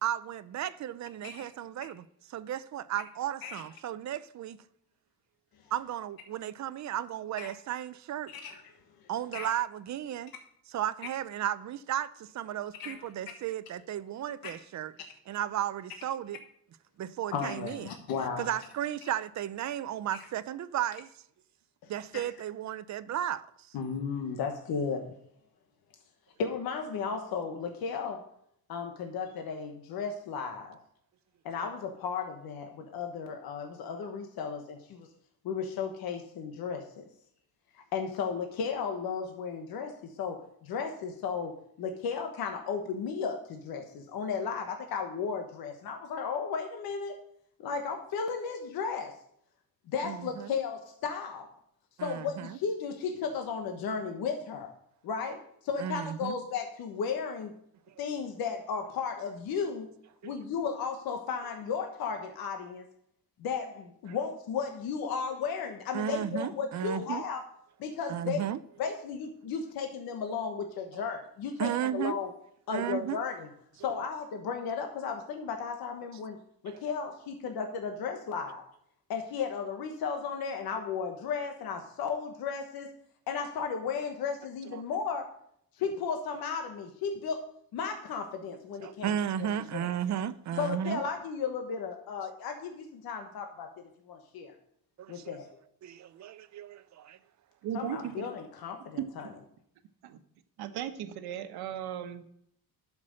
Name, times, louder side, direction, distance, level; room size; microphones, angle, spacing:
voice 1, 0.0-4.6 5.7-8.3 9.1-10.3 10.7-14.9 15.3-16.4 17.0-18.0 18.4-21.1 21.9-23.8 50.0-50.5 52.0-52.6 55.8-56.4 60.2-60.4 64.1-64.2 65.9-67.2 68.1-68.6 70.9-71.0 71.6-72.2 72.7-73.2 76.7-76.8 84.7-84.8 88.8-91.0 95.0-95.4 95.8-97.2, right 10 dB, 50° right, 0.6 m, -34 dB
voice 2, 8.3-8.6 9.3-9.5 12.8-13.0 17.3-18.5 20.1-20.2 22.1-22.2 23.7-25.0 26.4-28.3 28.7-30.8 31.4-35.1 35.4-37.0 37.7-47.2 47.6-49.2 49.9-51.5 52.0-54.7 55.0-57.5 58.0-59.9 60.2-62.8 63.4-67.4 67.8-68.4 68.8-72.3 72.7-73.5 73.8-78.6 79.1-82.9 83.3-85.3 85.8-87.5 87.7-89.9 90.6-93.7 94.1-94.5 95.1-95.6 97.7-99.3, left 6 dB, 70° left, 1.4 m, -34 dB
voice 3, 97.6-98.3 100.0-100.2 100.6-102.2, right 10 dB, 90° right, 1.2 m, -37 dB
12.0 x 6.0 x 6.4 m
cardioid pair, 150°, 37 cm